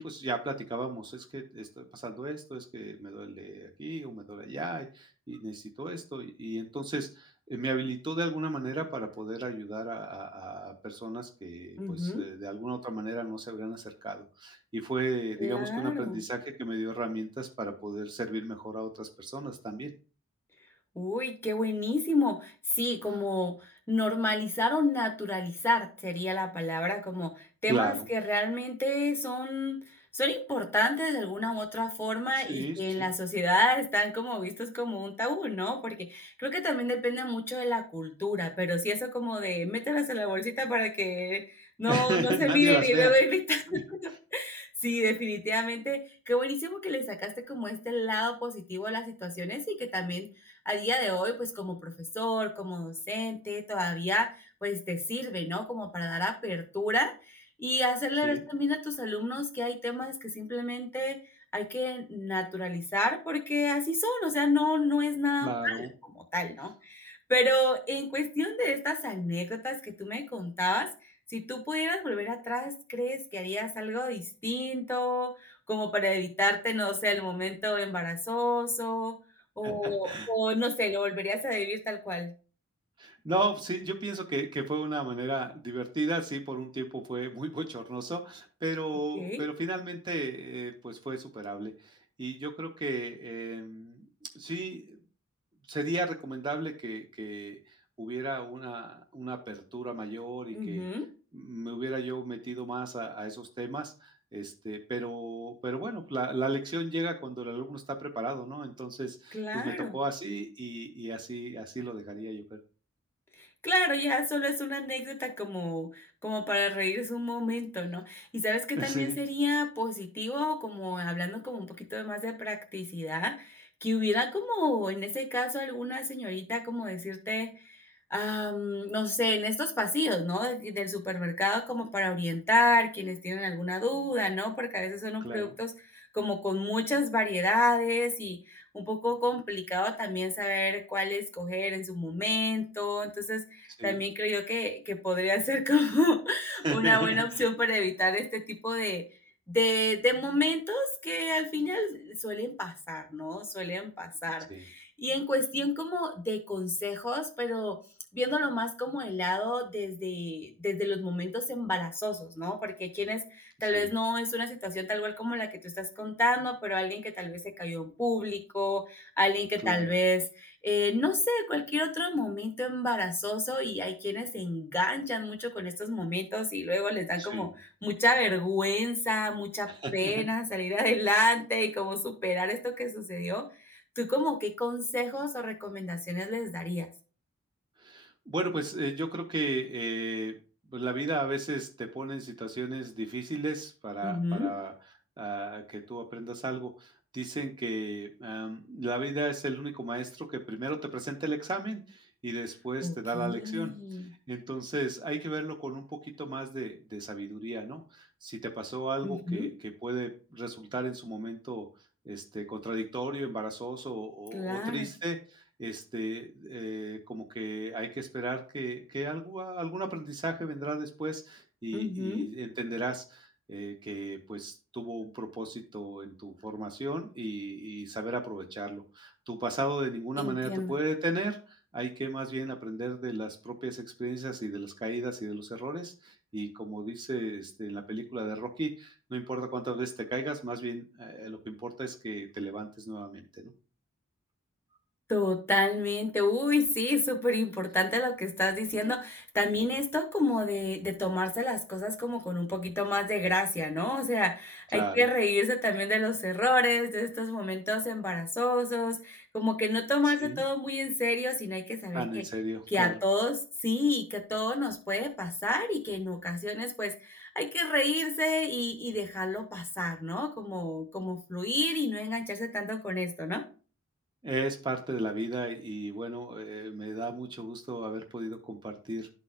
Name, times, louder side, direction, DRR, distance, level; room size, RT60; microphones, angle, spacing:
voice 1, 0.0-19.9 27.7-28.1 32.3-33.1 41.9-43.1 43.7-43.8 58.2-58.4 65.4-65.9 79.6-79.7 80.0-80.3 83.0-94.1 94.3-95.0 95.7-100.8 101.3-112.6 118.8-119.2 135.2-135.5 143.8-144.0 146.6-147.5 154.5-154.6 163.6-163.9 169.6-169.8 177.2-177.5 179.7-180.3 187.8-190.3 190.7-194.7 195.2-211.7 212.0-243.5 254.7-255.1 260.0-260.4 261.9-263.0 274.2-279.1, right 2 dB, 20° right, 3 dB, 0.6 m, -35 dB
voice 2, 11.8-12.2 15.4-16.2 21.0-29.8 30.1-43.6 44.0-61.2 61.5-65.8 66.3-70.9 71.3-79.2 79.6-82.3 89.1-89.4 100.5-101.1 109.3-109.9 113.4-149.0 149.5-157.8 158.1-186.9 194.0-194.5 202.8-204.1 209.0-209.5 214.3-214.9 221.7-222.2 230.2-230.7 245.1-262.2 262.7-273.4, left 1 dB, 10° left, 5 dB, 0.8 m, -30 dB
12.0 x 4.2 x 2.5 m, 0.36 s
head